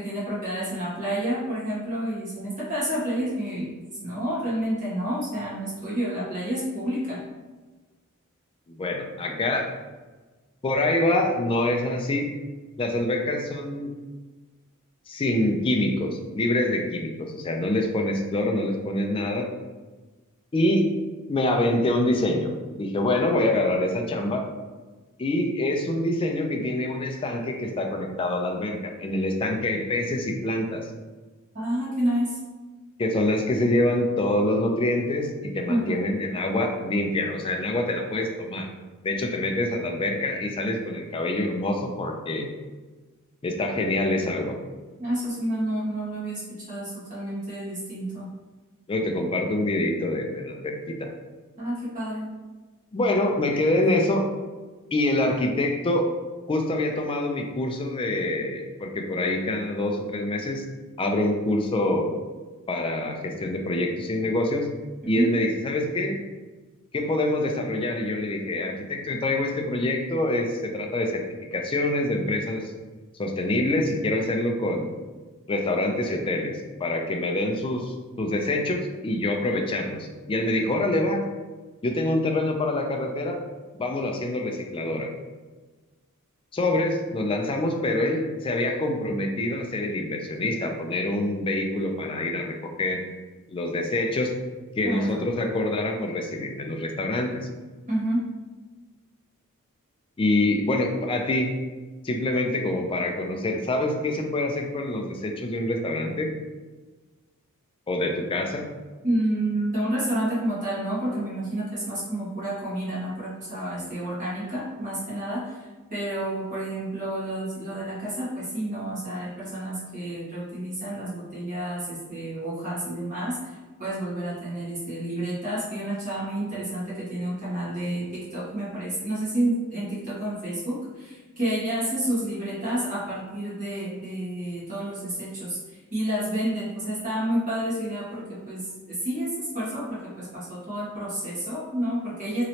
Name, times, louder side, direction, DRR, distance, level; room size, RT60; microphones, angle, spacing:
voice 1, 0.0-3.7 4.0-7.2 31.5-32.4 35.7-36.0 45.0-48.3 51.6-52.3 65.0-65.3 94.8-95.2 97.9-98.2 109.0-138.6 138.9-142.4, right 1 dB, 35° right, -8 dB, 1.4 m, -29 dB
voice 2, 8.7-9.7 10.6-12.3 12.8-13.9 15.1-19.5 20.5-20.9 21.3-22.5 22.8-24.4 25.2-30.9 33.0-38.7 39.0-42.5 43.4-44.6 48.9-51.1 52.9-54.3 54.9-56.1 56.5-60.6 61.0-62.1 62.7-64.7 65.0-66.2 66.9-71.3 71.5-72.7 73.2-74.9 75.5-81.2 81.8-83.4 83.7-85.1 86.5-93.0 93.5-94.3 94.8-97.5 100.2-101.5 102.0-106.3 107.9-108.7, left 1 dB, 25° left, 3 dB, 0.4 m, -25 dB
3.1 x 2.9 x 2.7 m, 1.3 s
head